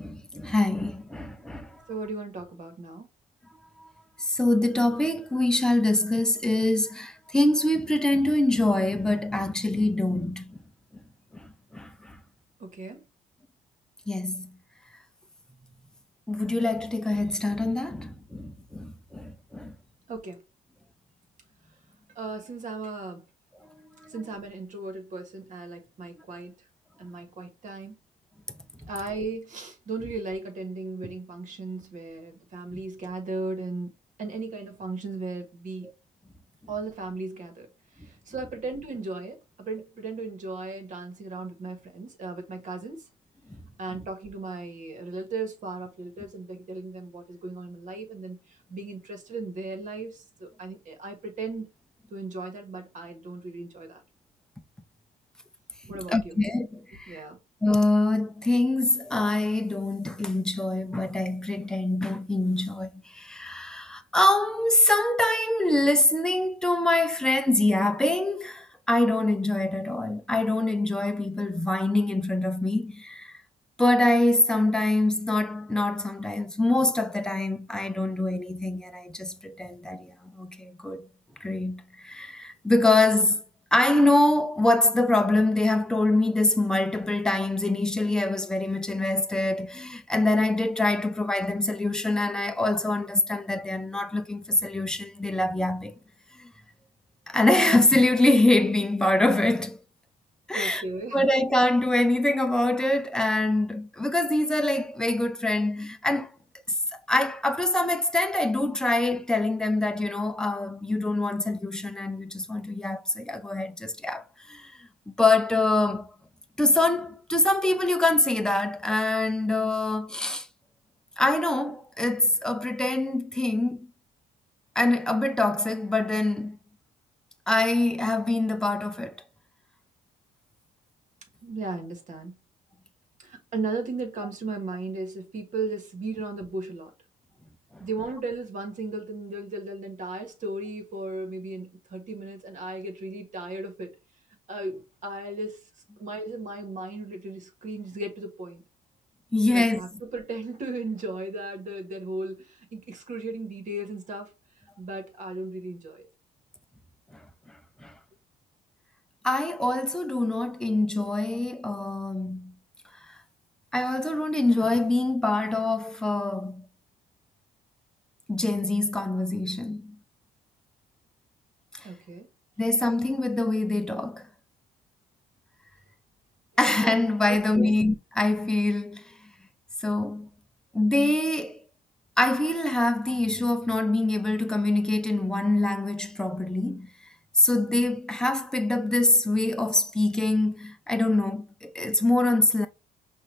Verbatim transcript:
Hi. So, what do you want to talk about now? So, the topic we shall discuss is things we pretend to enjoy but actually don't. Okay. Yes. Would you like to take a head start on that? Okay. Uh, since I'm a since I'm an introverted person, I like my quiet and my quiet time. I don't really like attending wedding functions where the family is gathered and and any kind of functions where we all the families gather. So I pretend to enjoy it. I pre- pretend to enjoy dancing around with my friends, uh, with my cousins, and talking to my relatives, far off relatives, and like telling them what is going on in my life, and then being interested in their lives. So I I pretend to enjoy that, but I don't really enjoy that. What about you? Okay. Yeah. Uh, things I don't enjoy but I pretend to enjoy. Um, sometime listening to my friends yapping, I don't enjoy it at all. I don't enjoy people whining in front of me. But I sometimes, not not sometimes, most of the time, I don't do anything and I just pretend that, yeah, okay, good, great. Because I know what's the problem. They have told me this multiple times. Initially, I was very much invested, and then I did try to provide them solution. And I also understand that they are not looking for solution. They love yapping, and I absolutely hate being part of it, Okay. but I can't do anything about it. And because these are like very good friend, and s- I, up to some extent, I do try telling them that you know, uh, you don't want solution and you just want to yap. So yeah, go ahead, just yap. But um to some to some people, you can't say that, and uh, I know it's a pretend thing and a bit toxic, but then I have been the part of it. Yeah, I understand. Another thing that comes to my mind is if people just beat around the bush a lot. They want to tell us one single thing, they'll tell the entire story for maybe in thirty minutes, and I get really tired of it. Uh, I just, my, my mind literally screams, just get to the point. So I have Yes. to pretend to enjoy that, the, their whole excruciating details and stuff, but I don't really enjoy it. I also do not enjoy, um, I also don't enjoy being part of uh, Gen Z's conversation. Okay. There's something with the way they talk. And by the Okay. way, I feel so they, I feel, have the issue of not being able to communicate in one language properly. So they have picked up this way of speaking. I don't know, it's more on slang.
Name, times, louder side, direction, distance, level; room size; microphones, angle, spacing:
voice 1, 0.0-1.8 3.8-3.9 4.2-10.6 11.3-12.2 14.1-14.6 16.3-19.7 24.0-24.1 32.7-32.8 56.1-57.2 57.6-73.4 73.8-81.1 81.4-83.4 83.7-95.9 96.4-96.5 97.3-99.8 100.5-100.8 101.1-106.3 107.1-114.7 115.2-116.1 116.6-120.5 121.2-123.9 124.8-126.6 127.5-129.1 149.3-149.8 157.8-157.9 159.2-162.5 163.7-166.6 168.3-170.0 172.6-174.3 176.6-179.0 179.8-180.3 180.7-181.6 182.2-186.9 187.4-192.7, left 2 dB, 5° left, 0.6 m, -24 dB
voice 2, 1.9-3.1 12.6-13.1 20.1-20.4 22.1-23.2 24.1-26.5 27.0-28.0 28.9-33.9 34.2-35.9 36.7-37.7 38.0-43.0 43.8-51.7 52.1-54.0 55.8-56.4 57.1-57.4 100.5-101.2 131.4-132.4 133.2-136.9 137.8-144.0 144.5-145.6 146.0-148.6 149.5-154.3 154.8-156.1 171.8-172.3 177.3-177.8, right 3 dB, 50° right, 1.4 m, -36 dB
5.7 x 2.6 x 3.1 m
cardioid pair, 110°, 17 cm